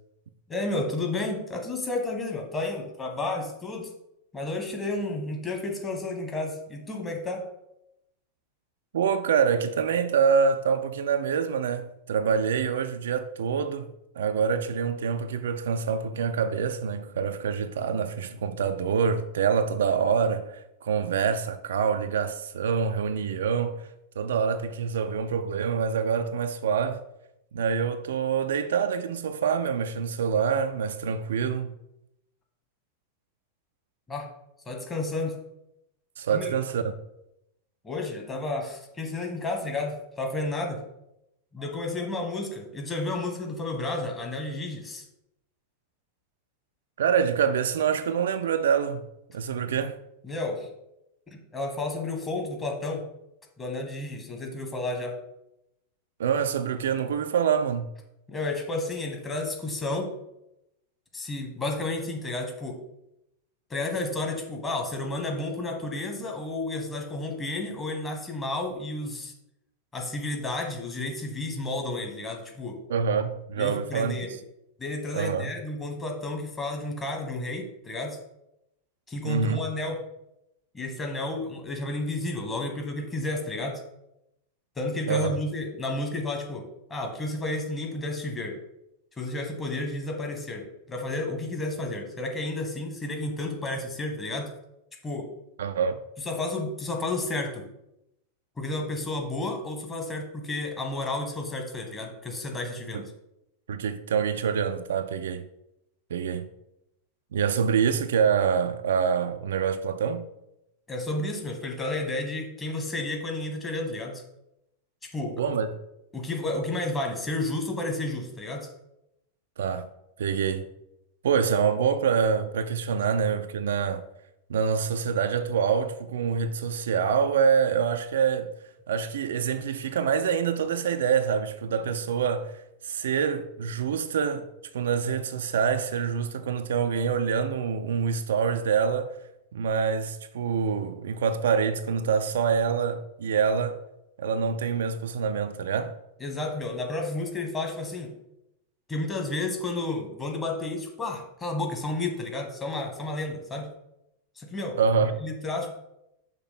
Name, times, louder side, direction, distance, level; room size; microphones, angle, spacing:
voice 1, 0.5-3.9 4.3-7.4 34.1-34.3 34.6-35.4 36.3-36.6 37.8-40.8 41.5-45.0 50.2-50.7 51.3-53.0 53.6-55.2 58.3-60.1 61.1-62.8 63.7-69.3 69.9-72.8 73.6-74.4 74.8-78.2 79.1-80.0 80.7-83.8 84.8-86.6 86.9-88.6 89.2-94.5 95.0-95.3 96.2-97.7 98.6-103.1 110.9-114.2 115.1-115.4 116.1-118.7 146.2-148.1 148.9-153.7 154.4-154.8 155.2-155.7, left 2 dB, 20° left, 1.3 m, -31 dB
voice 2, 8.9-13.9 14.2-23.9 24.2-27.0 27.5-31.7 36.2-36.8 47.0-49.0 49.3-50.0 56.2-57.9 72.9-74.2 75.1-75.5 79.2-79.6 85.1-85.3 95.6-96.0 103.7-105.5 106.1-106.5 107.3-110.3 115.4-115.7 119.6-119.9 120.2-120.7 121.2-124.0 124.5-128.5 128.9-134.5 134.7-139.2 139.5-143.8 144.2-145.9 154.8-155.1, right 6 dB, 60° right, 0.3 m, -26 dB
5.9 x 3.3 x 5.5 m
figure-of-eight pair, 90°, 0 cm